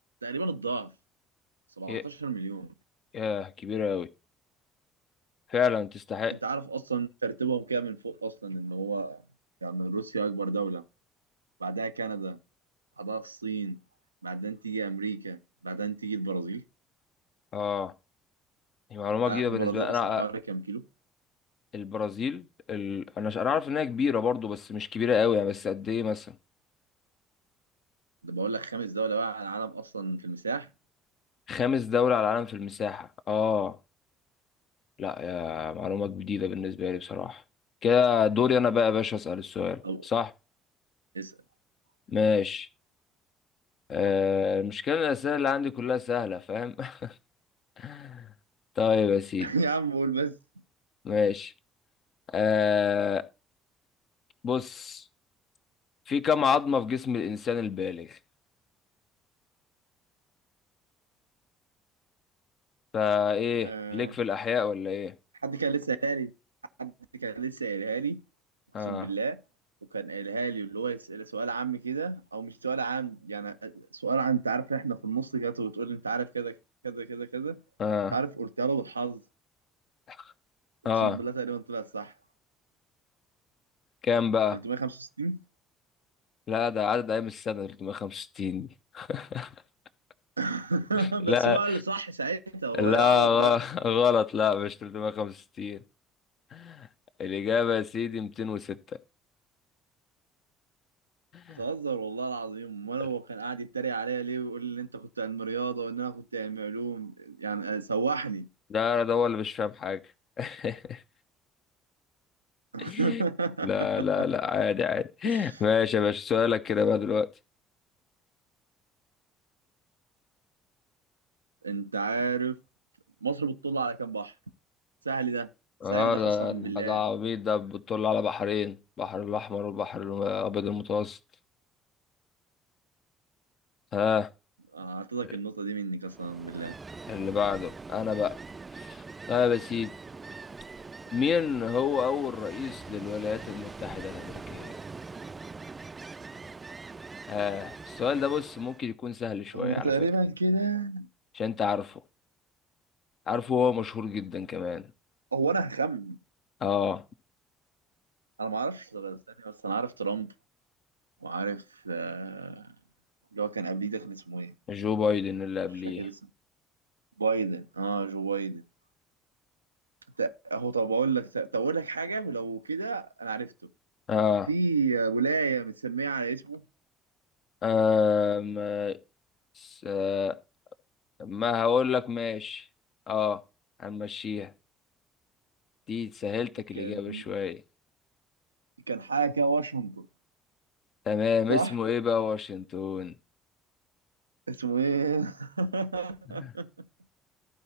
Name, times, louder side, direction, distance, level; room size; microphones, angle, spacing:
voice 1, 0.2-0.9 1.8-2.7 6.3-9.2 9.6-10.8 11.6-12.4 13.0-13.8 14.2-16.6 19.3-20.9 28.2-30.7 39.8-40.0 41.1-41.4 49.4-50.3 63.6-64.1 65.4-66.3 66.8-68.2 68.8-69.4 69.9-76.6 76.8-77.6 78.1-79.2 81.0-82.1 84.5-85.4 90.4-93.5 101.6-108.5 112.7-114.1 115.3-115.6 121.6-122.6 123.2-124.3 125.0-125.5 125.9-127.0 134.7-136.8 149.5-151.1 155.3-156.2 158.4-160.3 161.2-162.7 163.3-164.5 165.8-166.2 167.2-168.6 170.2-173.7 174.5-176.6 186.8-187.2 188.9-190.1 191.5-191.7 194.5-196.9, right 4 dB, 85° right, 0.4 m, -31 dB
voice 2, 3.1-4.1 5.5-6.4 17.5-17.9 18.9-20.2 21.7-26.3 31.5-33.8 35.0-37.4 37.8-39.8 40.1-40.3 42.1-42.7 43.9-47.1 47.8-48.3 48.8-49.5 51.0-51.5 52.3-53.2 54.4-55.0 56.1-58.2 62.9-65.1 68.7-69.1 77.8-78.2 80.1-80.2 80.8-81.2 84.0-84.6 86.5-88.7 88.9-89.5 91.3-91.6 92.8-95.8 96.5-96.9 97.2-98.8 101.3-101.6 108.7-110.0 110.4-111.0 112.8-113.2 113.6-117.3 125.8-131.2 133.9-134.3 137.1-138.3 138.8-139.0 139.3-139.9 141.1-144.7 147.3-149.9 151.3-152.0 153.3-154.9 156.6-157.0 164.7-166.0 174.1-174.5 177.6-179.0 179.6-180.4 181.2-182.6 183.1-183.4 183.8-184.5 185.9-187.6 191.1-193.1 196.3-196.5, left 6 dB, 45° left, 0.8 m, -28 dB
Ocean, 136.1-148.8, right 4 dB, 25° right, 0.4 m, -43 dB
13.5 x 4.8 x 4.2 m
figure-of-eight pair, 50°, 0 cm